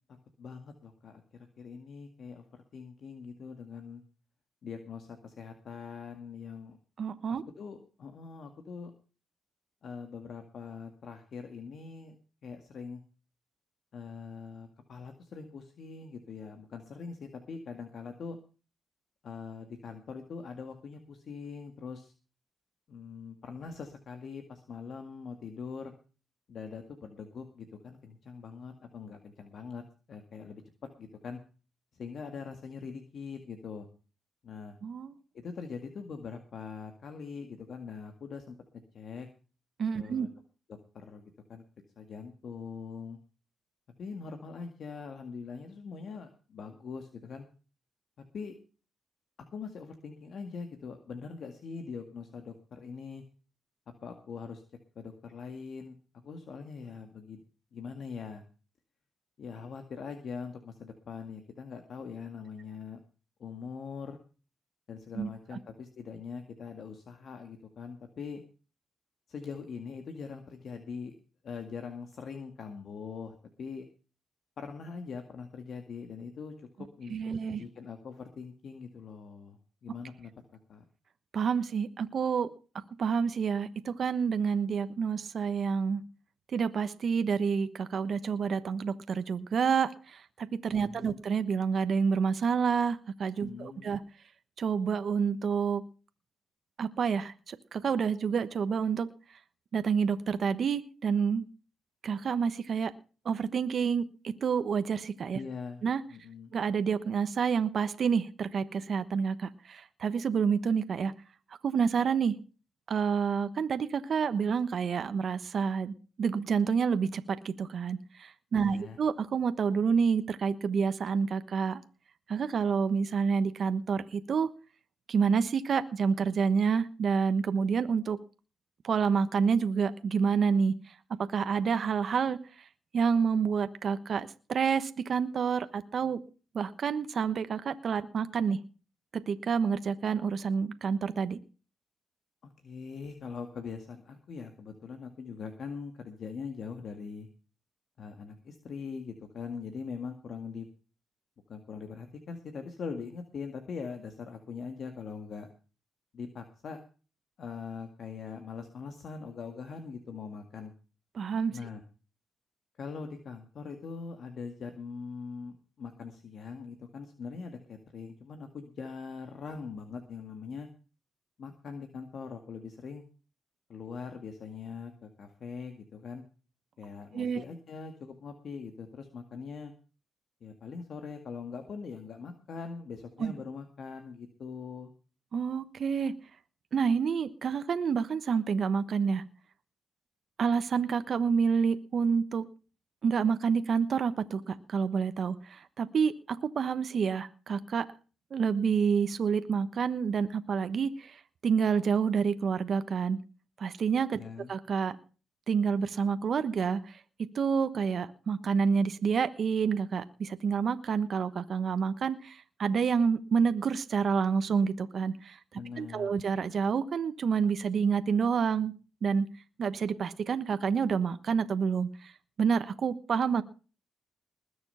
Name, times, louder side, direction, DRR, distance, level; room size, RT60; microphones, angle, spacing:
voice 1, 0.4-4.0 4.6-6.8 7.6-8.9 9.8-12.2 12.4-13.0 13.9-18.4 19.2-22.1 22.9-25.9 26.5-29.8 30.1-30.6 31.0-31.4 31.9-33.9 34.4-34.8 35.3-38.6 38.9-39.3 39.9-40.3 40.7-41.6 42.0-43.2 44.0-47.5 48.3-48.5 49.5-53.2 54.0-54.6 55.0-57.4 57.7-58.4 59.4-63.0 63.4-64.2 64.9-68.4 69.3-71.1 71.4-73.8 74.6-80.3 80.7-80.8 90.7-91.2 93.4-94.0 105.3-105.8 106.1-106.5 118.6-119.0 142.4-147.3 148.0-150.7 151.5-155.5 156.1-156.8 157.4-160.7 161.5-161.8 162.8-170.7 171.4-173.0 173.7-176.2 176.8-179.7 180.4-184.9 204.2-204.5 215.5-216.3, left 5 dB, 65° left, 6 dB, 1.9 m, -42 dB
voice 2, 7.0-7.4 34.8-35.1 39.8-40.3 65.1-65.3 77.1-77.6 81.3-86.0 86.5-94.0 94.6-95.8 96.8-99.1 99.7-101.4 102.0-102.9 103.2-105.4 105.8-106.0 106.5-111.1 111.6-112.4 112.9-121.8 122.3-124.5 125.1-128.2 128.8-132.4 132.9-136.2 136.5-138.6 139.1-141.4 161.1-161.6 177.1-177.4 183.2-183.3 185.3-186.1 186.7-189.2 190.4-192.5 193.0-197.9 198.3-203.2 203.6-204.2 204.5-205.0 205.5-215.4 215.8-218.7 219.0-219.3 219.6-222.1 222.4-223.4, right 6 dB, 60° right, 11 dB, 1.1 m, -28 dB
20.5 x 7.1 x 5.6 m, 0.36 s
cardioid pair, 75°, 0 cm